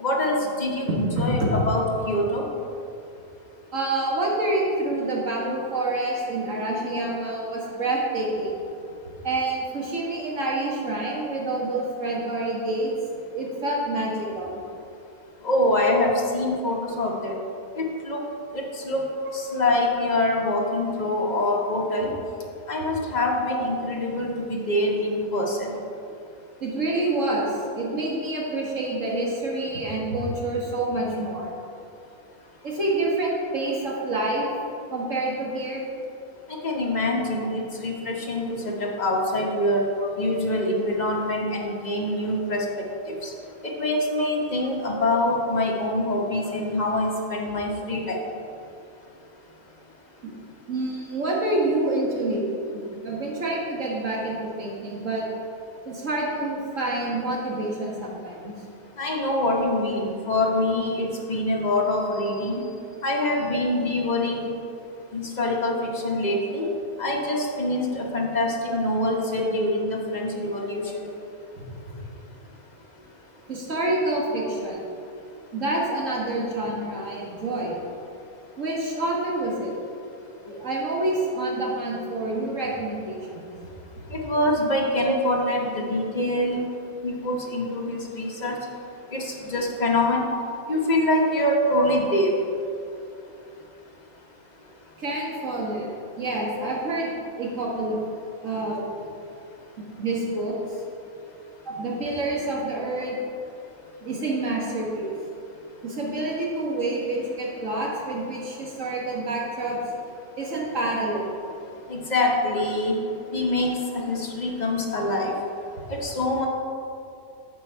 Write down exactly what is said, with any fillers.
What else did you enjoy about Kyoto? Uh, wandering through the bamboo forest in Arashiyama was breathtaking. And Fushimi Inari Shrine with all those red torii gates, it felt magical. Oh, I have seen photos of them. It look it looks like you are walking through a portal. I must have been incredible to be there in person. It really was. It made me appreciate the history and culture so much more. It's a different pace of life compared to here. I can imagine it's refreshing to set up outside your usual environment and gain new perspectives. It makes me think about my own hobbies and how I spend my free time. Mm, what are you into lately? I've been trying to get back into painting, but it's hard to find motivation sometimes. I know what you mean. For me, it's been a lot of reading. I have been devouring historical fiction lately. I just finished a fantastic novel set during the French Revolution. Historical fiction. That's another genre I enjoy. Which author was it? I'm always on the hunt for new recommendations. It was by Ken Follett. The detail he puts into his research, it's just phenomenal. You feel like you're truly there. Ken Follett. Yes, I've heard a couple of uh, his books. The Pillars of the Earth is a masterpiece. His ability to weave intricate plots with rich historical backdrops is unparalleled. Exactly. He makes a history comes alive. It's so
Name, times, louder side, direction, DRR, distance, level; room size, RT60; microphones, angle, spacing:
voice 1, 0.0-2.4 15.4-17.3 17.7-18.2 18.5-22.1 22.7-25.7 36.6-39.8 40.2-42.7 43.1-43.3 43.6-48.2 59.0-62.6 63.0-64.5 65.1-66.6 67.0-70.8 84.1-86.7 87.0-88.6 89.1-90.2 90.7-92.3 111.9-112.9 113.3-115.3 115.9-116.5, left 1 dB, 30° left, -1 dB, 1.0 m, -25 dB
voice 2, 1.2-1.7 3.7-8.5 9.2-12.9 13.3-14.6 23.5-23.6 26.6-31.5 32.6-34.5 34.9-35.8 39.4-39.5 40.0-40.1 44.2-44.3 44.9-45.1 50.2-50.3 50.7-55.2 55.8-58.5 66.6-66.7 69.3-69.4 71.9-72.0 73.5-74.8 75.5-77.8 78.6-79.7 80.4-83.4 85.1-85.2 91.7-91.9 95.0-95.9 96.2-98.0 98.4-98.8 99.8-100.8 101.6-103.2 104.0-105.1 105.8-109.8 110.4-111.4 114.9-115.1, right 2 dB, 55° right, -3 dB, 1.6 m, -27 dB
9.2 x 6.0 x 4.5 m, 2.6 s
omnidirectional pair, 1.6 m